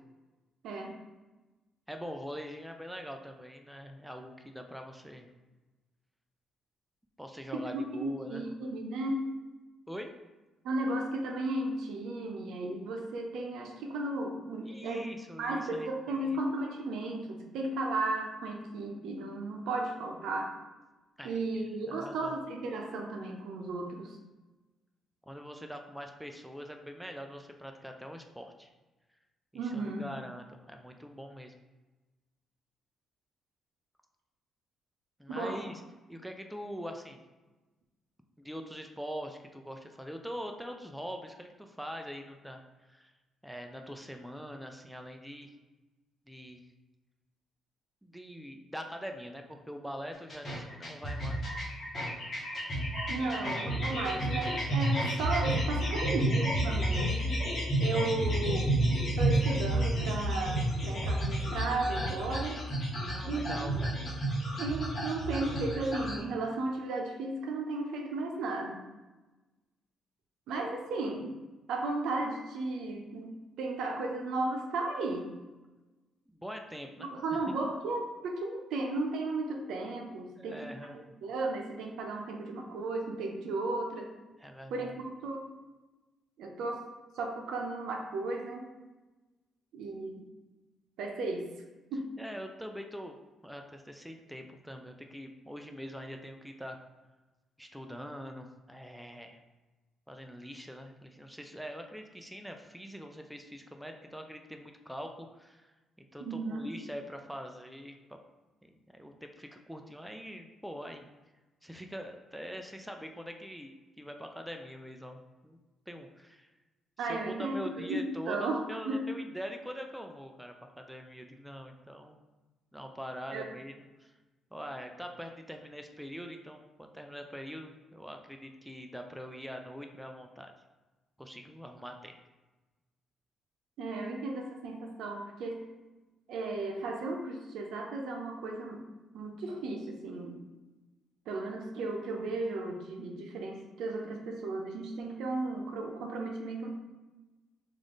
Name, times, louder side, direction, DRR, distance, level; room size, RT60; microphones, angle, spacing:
voice 1, 1.9-5.3 7.2-8.4 9.9-10.1 14.7-16.4 21.2-22.3 25.3-28.7 29.5-31.6 35.2-35.8 36.1-37.2 38.4-43.1 43.4-45.6 46.3-46.6 48.0-51.6 63.0-64.0 76.3-77.1 77.5-77.6 80.4-81.0 84.4-84.9 92.2-93.1 93.4-96.8 97.6-99.4 100.1-108.2 108.6-111.0 111.6-115.6 115.9-116.5 117.0-122.2 122.7-124.2 124.5-130.5 131.2-132.1, equal, ahead, 4 dB, 0.3 m, -43 dB
voice 2, 7.5-9.2 10.6-15.1 15.4-20.5 21.2-24.2 29.5-30.1 35.3-35.7 53.1-57.3 57.8-58.8 59.2-62.6 63.3-63.7 64.6-68.8 70.5-71.3 71.7-75.3 77.0-80.7 81.2-84.1 84.7-85.4 86.4-86.8 87.2-88.7 89.7-90.1 91.0-91.5 91.9-92.1 106.2-106.7 117.0-119.1 123.3-123.4 133.8-135.6 136.3-138.8 139.1-140.4 141.3-146.8, right 2 dB, 80° right, 2 dB, 0.6 m, -35 dB
sound 1, 50.3-66.2, right 1 dB, 35° left, 1.1 m, -31 dB
3.7 x 2.5 x 3.5 m, 1.2 s
cardioid pair, 120°, 0 cm